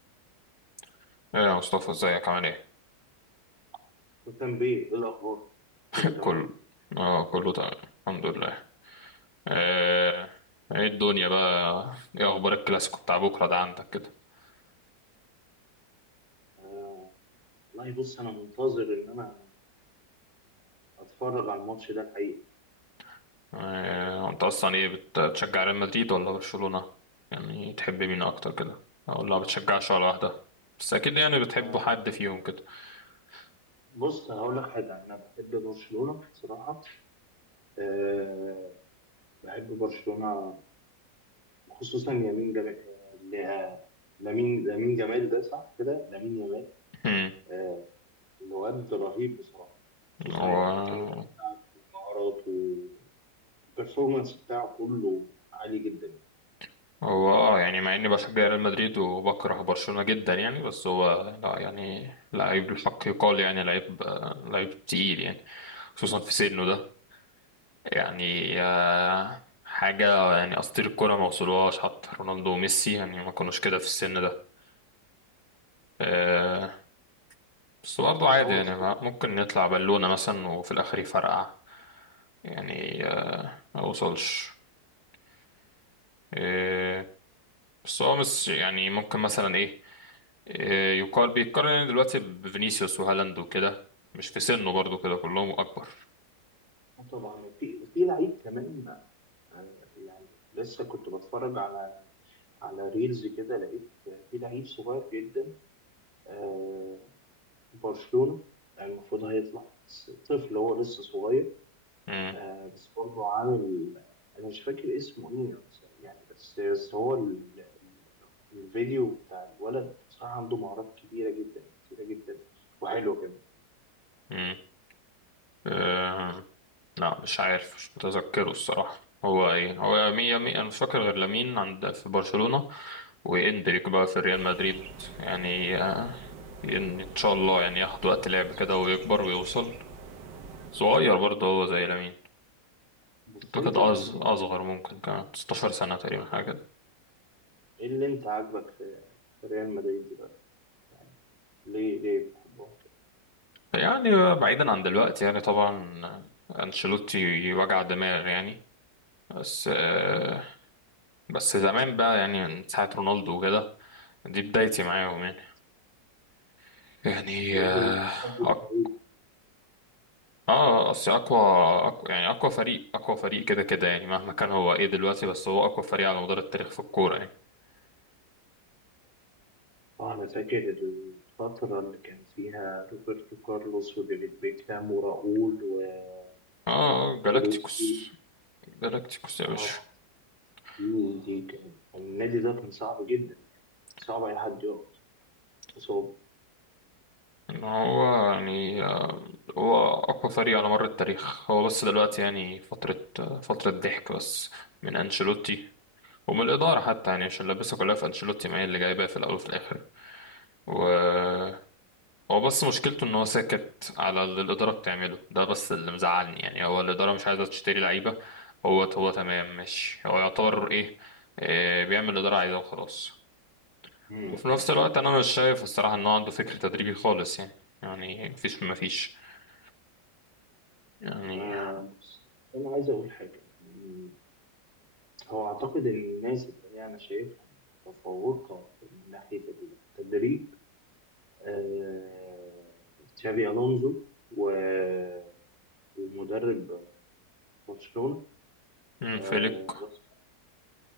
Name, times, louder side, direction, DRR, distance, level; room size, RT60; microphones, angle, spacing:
voice 1, 1.3-2.6 5.9-6.5 6.9-7.7 8.1-9.2 9.5-10.4 10.7-14.0 23.0-23.2 23.5-26.9 27.3-28.8 29.1-30.4 30.8-33.0 33.3-33.4 47.0-47.3 50.2-51.2 57.0-66.8 67.9-69.4 69.6-74.3 76.0-76.8 77.8-81.9 82.4-84.5 86.3-87.0 87.8-90.2 90.5-93.8 94.1-96.0 112.1-112.4 124.3-124.6 125.6-126.4 127.0-136.3 136.6-139.7 140.7-142.1 143.5-146.6 153.7-156.2 156.5-158.6 159.3-160.5 161.3-165.5 167.0-168.5 170.5-177.3 186.7-188.1 188.8-189.8 190.6-190.8 197.5-199.2 199.6-205.6 206.3-210.4 210.7-211.6 212.3-223.1 224.3-227.5 227.8-229.4 231.0-231.7 249.0-249.5, left 2 dB, 40° left, 8 dB, 0.8 m, -27 dB
voice 2, 4.4-5.4 5.9-6.5 16.6-17.1 17.7-19.5 21.0-22.3 31.6-31.8 33.9-37.0 37.8-38.8 39.4-40.6 41.7-43.8 44.2-46.6 47.5-47.9 48.4-49.7 50.3-51.6 51.9-52.9 53.8-55.3 55.5-56.1 78.4-78.7 97.1-99.0 99.5-100.3 100.5-102.0 102.3-103.8 104.1-105.5 106.3-107.0 107.8-108.4 108.8-111.5 112.3-115.6 116.0-117.9 118.5-120.9 121.1-121.7 122.0-122.4 122.8-123.4 143.3-144.3 147.8-149.0 149.4-150.3 151.0-151.1 151.7-152.7 160.1-160.3 167.5-167.9 168.2-169.0 180.0-186.3 187.3-188.1 189.4-189.8 190.8-193.3 194.0-194.8 195.8-196.1 224.1-225.1 231.3-232.2 232.5-233.3 233.6-234.1 235.2-237.5 237.9-240.4 241.4-242.7 243.2-244.0 244.3-245.4 246.0-246.9 247.7-248.2 249.1-249.9, left 1 dB, 30° right, 1 dB, 1.9 m, -32 dB
sound 1, 134.3-141.0, right 4 dB, 85° right, 1.7 m, -44 dB
14.5 x 10.5 x 5.4 m, 0.41 s
omnidirectional pair, 1.9 m